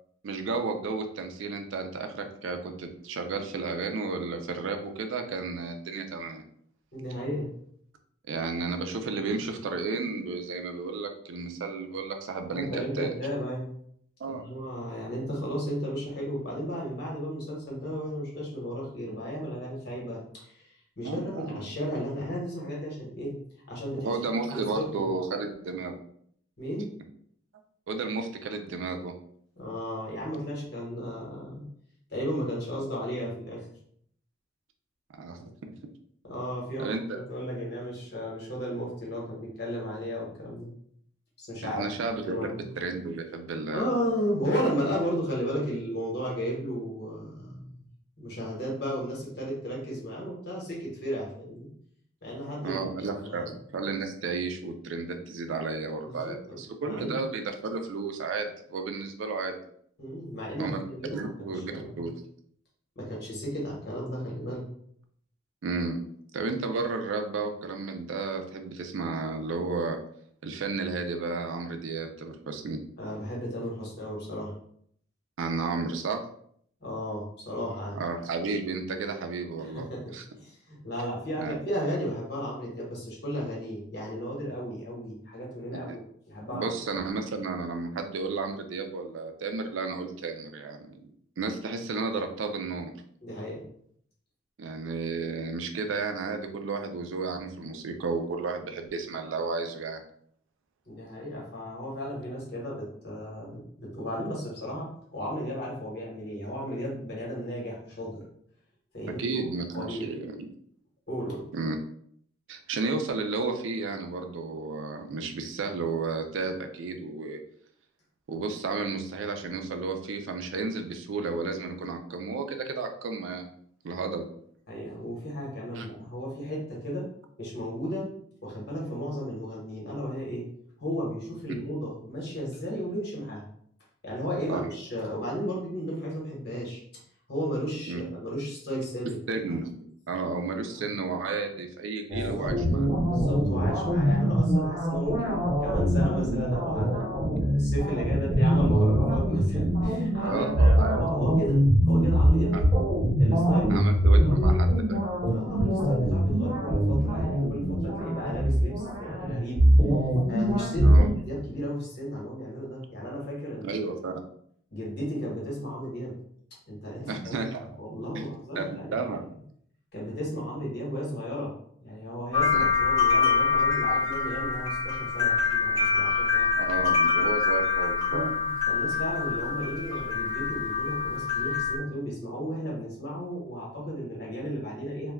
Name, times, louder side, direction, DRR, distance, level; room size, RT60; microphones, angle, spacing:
voice 1, 0.2-6.4 8.3-13.1 14.2-14.4 21.0-21.6 24.0-26.0 27.9-29.1 35.2-35.7 36.8-37.2 41.6-43.9 52.6-59.6 60.6-60.8 61.1-62.1 65.6-66.0 66.3-70.0 70.4-72.8 75.4-76.2 78.0-79.9 80.1-80.2 81.4-81.6 85.7-86.0 86.5-91.0 91.4-92.9 94.6-100.0 109.2-110.5 111.5-111.8 112.5-117.4 118.3-123.5 123.8-124.3 125.7-125.9 134.5-134.6 137.9-138.0 139.3-139.8 140.1-142.9 150.2-151.1 152.5-152.6 153.7-155.0 160.8-161.1 163.6-164.1 167.1-167.7 168.1-168.3 168.5-169.3 172.5-172.6 176.6-178.4, right 4 dB, 80° right, 5 dB, 0.4 m, -32 dB
voice 2, 6.9-7.5 12.5-13.7 14.3-20.7 21.0-23.4 23.7-24.1 24.5-25.1 26.6-26.9 29.6-31.6 32.1-33.7 36.2-40.7 41.4-41.9 42.2-42.7 43.7-47.7 48.2-51.7 52.2-52.8 53.2-53.5 56.0-56.4 56.8-57.2 60.0-62.1 63.0-64.6 73.0-74.5 76.8-78.0 79.6-86.0 86.3-86.7 93.2-93.6 100.9-108.2 108.9-109.4 109.7-110.1 111.1-111.4 124.7-127.1 127.4-128.1 128.4-130.5 130.8-133.4 134.0-136.8 137.3-139.2 140.8-140.9 142.1-142.5 143.0-151.6 151.9-152.7 153.2-154.6 155.3-159.7 160.2-161.0 161.3-163.7 164.7-166.2 166.7-167.5 167.8-169.0 169.9-171.5 171.8-176.5 178.1-185.1, equal, 55° left, -3 dB, 1.0 m, -34 dB
sound 1, 142.1-161.1, equal, 30° right, 0.7 m, -23 dB
sound 2, 172.3-181.8, left 5 dB, 20° left, 0.8 m, -25 dB
2.2 x 2.2 x 3.4 m, 0.64 s
head